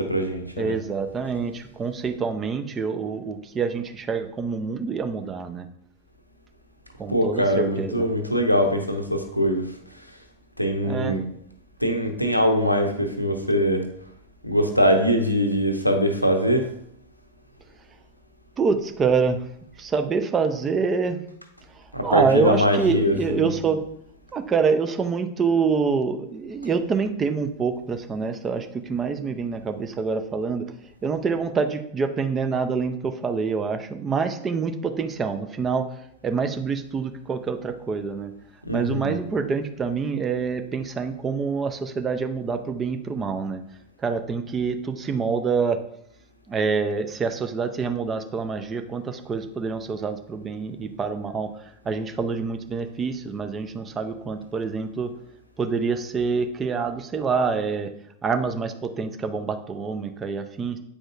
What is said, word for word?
pra gente, né? Exatamente. Conceitualmente, o, o que a gente enxerga como mundo ia mudar, né? Com Pô, toda cara, certeza. Muito, muito legal pensando nessas coisas. Tem, é. tem, tem algo mais que você gostaria de, de saber fazer? Putz, cara, saber fazer... Ah, eu acho que eu, eu sou... Ah, cara, eu sou muito... Eu também temo um pouco, pra ser honesto. Eu acho que o que mais me vem na cabeça agora falando, eu não teria vontade de, de aprender nada além do que eu falei, eu acho. Mas tem muito potencial. No final, é mais sobre isso tudo que qualquer outra coisa, né? Mas uhum. o mais importante pra mim é pensar em como a sociedade ia mudar pro bem e pro mal, né? Cara, tem que... Tudo se molda... É, se a sociedade se remudasse pela magia, quantas coisas poderiam ser usadas para o bem e para o mal? A gente falou de muitos benefícios, mas a gente não sabe o quanto, por exemplo, poderia ser criado, sei lá, é, armas mais potentes que a bomba atômica e afins.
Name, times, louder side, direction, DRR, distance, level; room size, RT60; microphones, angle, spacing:
voice 1, 0.0-0.8 7.1-9.7 10.6-11.3 11.8-13.9 14.4-16.7 21.9-23.5 38.6-39.2, equal, 90° left, 5 dB, 0.7 m, -22 dB
voice 2, 0.6-5.7 7.0-8.0 10.8-11.2 18.6-19.4 19.8-21.2 22.0-23.8 24.3-30.8 31.0-35.9 36.2-38.3 38.7-43.6 44.0-45.8 46.5-51.5 51.8-55.1 55.6-57.9 58.2-60.8, right 5 dB, 20° right, 8 dB, 0.6 m, -26 dB
8.3 x 5.0 x 2.5 m, 0.72 s
figure-of-eight pair, 90°, 0 cm